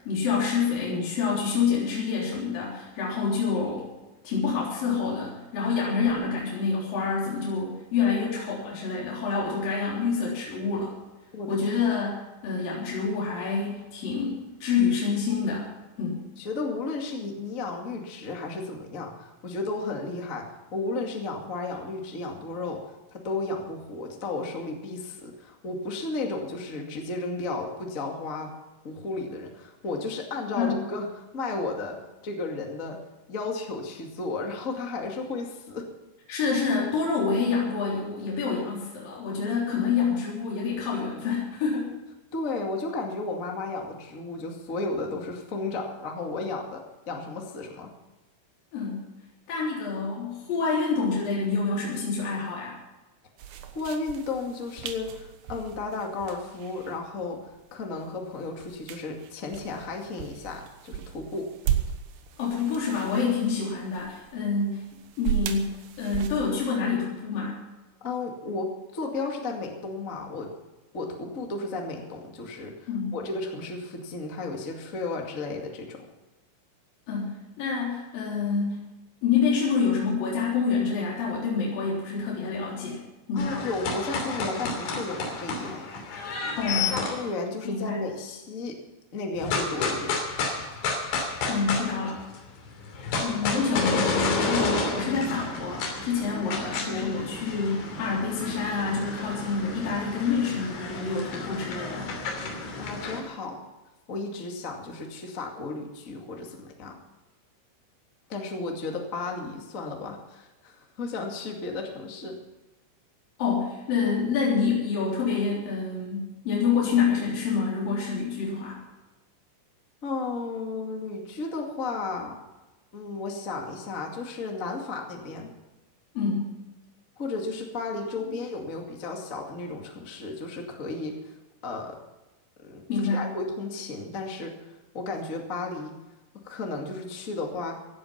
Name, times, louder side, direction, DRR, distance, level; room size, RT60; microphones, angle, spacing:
voice 1, 0.0-3.8 4.2-10.9 11.5-15.7 16.0-16.2 30.6-30.7 36.3-41.9 48.7-49.0 49.5-52.8 62.4-64.8 65.2-67.6 72.9-73.1 77.1-78.8 79.2-83.0 83.3-83.5 86.6-86.9 87.7-88.1 91.5-92.2 93.2-102.1 113.4-118.8 126.2-126.5 128.2-128.4 132.9-133.3, left 5 dB, 45° left, -5 dB, 5.1 m, -27 dB
voice 2, 16.4-20.4 20.7-28.5 28.8-32.0 32.2-33.0 33.3-35.9 42.3-46.8 47.0-47.9 53.7-57.4 57.7-61.5 68.0-70.5 70.9-76.0 83.3-85.9 86.9-88.8 89.1-90.2 93.1-93.3 96.3-97.1 102.8-103.6 104.1-107.0 108.3-112.4 120.0-122.4 122.9-125.5 127.2-131.3 131.6-132.0 132.6-134.5 134.9-136.0 136.3-137.8, left 3 dB, 85° left, 1 dB, 0.7 m, -33 dB
sound 1, 53.4-66.6, right 11 dB, 75° right, 2.3 m, -36 dB
sound 2, 83.4-87.3 89.4-92.4 92.7-103.2, left 3 dB, 65° left, 5.1 m, -31 dB
17.0 x 12.0 x 5.8 m, 1.1 s
omnidirectional pair, 5.8 m